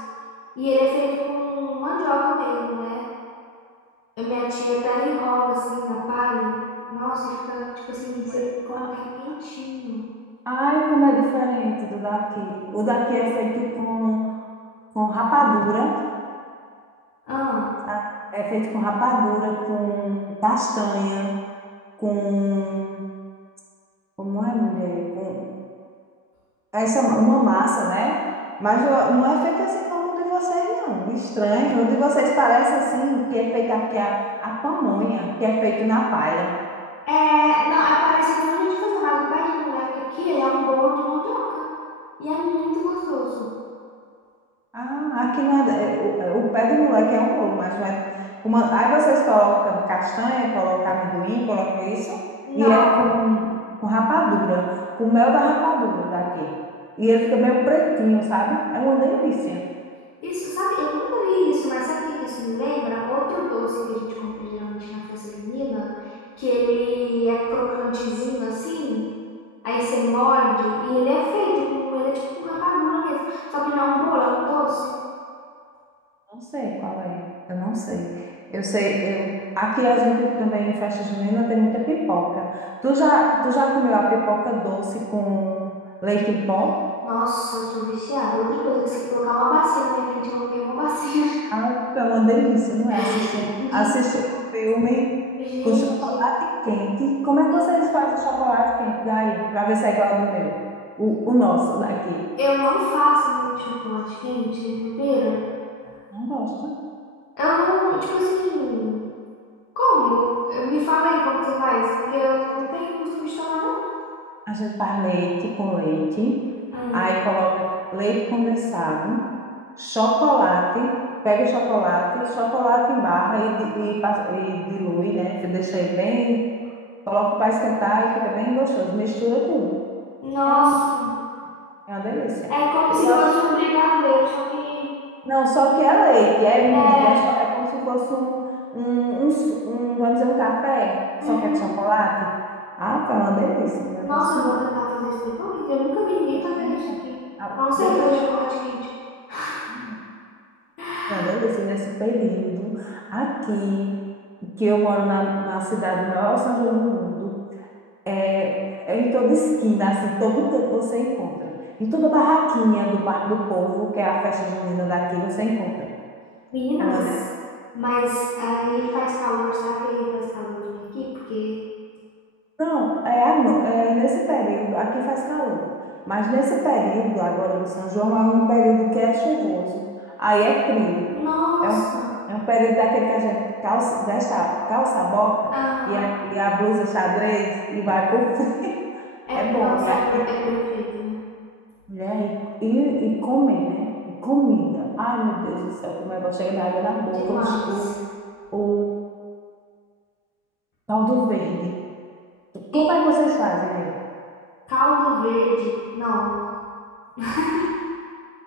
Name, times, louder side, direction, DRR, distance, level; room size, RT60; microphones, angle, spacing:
voice 1, 0.6-3.0 4.2-6.6 6.9-10.0 17.3-17.7 37.1-41.7 42.2-43.5 52.4-53.1 60.2-65.9 66.4-69.1 69.6-74.9 87.0-91.5 92.9-94.0 95.4-96.2 97.5-97.7 98.1-98.2 102.4-105.4 107.4-109.1 109.7-113.8 116.7-117.0 130.2-131.1 132.5-134.9 135.8-135.9 136.6-137.2 141.2-141.7 144.0-147.2 147.5-148.9 149.3-149.7 150.8-151.3 166.5-167.1 167.7-171.6 181.1-182.1 185.5-186.1 189.3-191.2 197.1-197.9 202.7-202.8 204.7-206.4 207.2-207.7, left 1 dB, 45° left, -8 dB, 1.5 m, -22 dB
voice 2, 10.5-14.2 14.9-16.0 17.9-18.1 18.3-21.3 22.0-23.0 24.2-25.5 26.7-28.2 28.6-34.2 34.4-36.5 44.7-48.1 48.4-52.2 52.5-53.5 53.8-56.5 57.0-59.6 76.3-77.2 77.5-79.3 79.6-85.7 86.0-86.8 91.5-94.2 94.5-95.1 95.6-100.5 101.0-102.3 106.1-106.8 114.5-116.4 116.7-117.6 117.9-119.2 119.8-121.0 121.2-126.4 127.1-129.7 130.5-130.7 131.9-132.5 133.0-133.2 135.2-138.4 138.7-140.9 141.3-142.3 142.8-144.5 146.6-147.0 147.4-147.5 147.8-148.1 149.7-150.0 151.1-153.9 154.6-157.3 158.1-161.5 161.8-165.9 166.8-167.2 172.6-175.7 176.1-179.8 180.2-181.0 181.6-181.8 182.3-185.5 185.9-189.1 189.4-190.2 191.9-192.3 192.6-193.9 194.2-197.9 198.5-199.0 200.9-201.7 202.7-203.9, right 1 dB, 5° right, -4 dB, 0.9 m, -21 dB
11.0 x 3.9 x 2.8 m, 2.1 s
hypercardioid pair, 100°, 49 cm